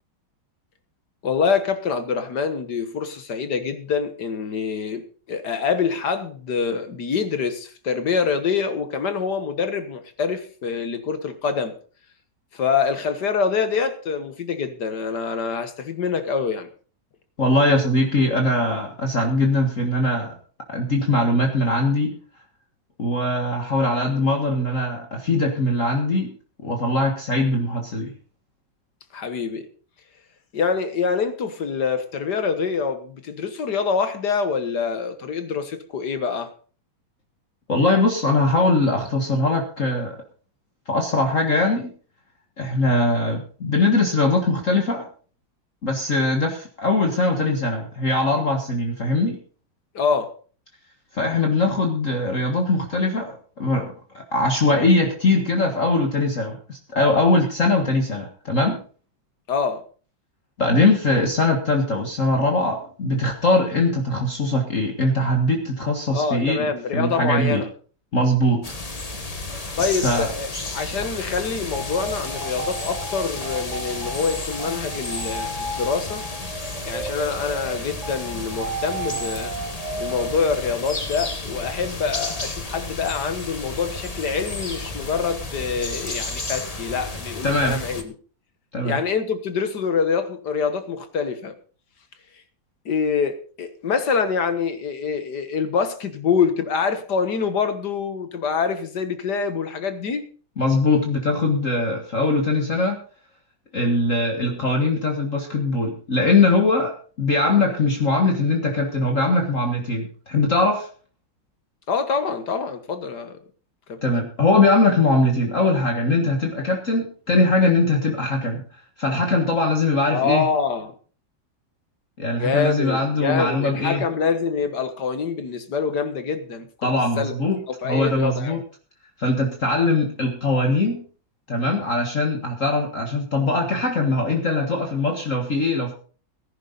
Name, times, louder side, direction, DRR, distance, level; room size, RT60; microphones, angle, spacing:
voice 1, 1.2-11.7 12.5-16.7 29.1-29.7 30.5-36.5 50.0-50.3 59.5-59.8 66.1-67.7 69.8-76.2 76.9-79.5 80.0-88.1 88.8-91.5 92.9-100.3 111.9-113.4 113.9-114.0 120.1-120.9 122.3-126.9 127.2-127.3 127.7-128.6, left 5 dB, 60° left, 9 dB, 1.9 m, -25 dB
voice 2, 17.4-20.3 20.7-22.1 23.0-26.3 26.6-28.1 37.7-40.2 40.9-41.9 42.6-45.1 45.8-49.4 51.1-58.8 60.6-67.6 68.1-68.7 70.0-70.3 87.4-87.8 88.7-89.0 100.6-103.0 103.7-110.9 114.0-118.6 119.0-120.5 122.2-124.0 126.8-127.6 127.8-128.6 129.2-131.0 131.5-135.9, left 2 dB, 40° left, 3 dB, 1.9 m, -21 dB
sound 1, 68.6-88.0, left 2 dB, 20° left, 1.4 m, -32 dB
sound 2, 71.7-81.5, right 3 dB, 45° right, 1.2 m, -34 dB
18.5 x 11.0 x 4.0 m, 0.40 s
omnidirectional pair, 2.1 m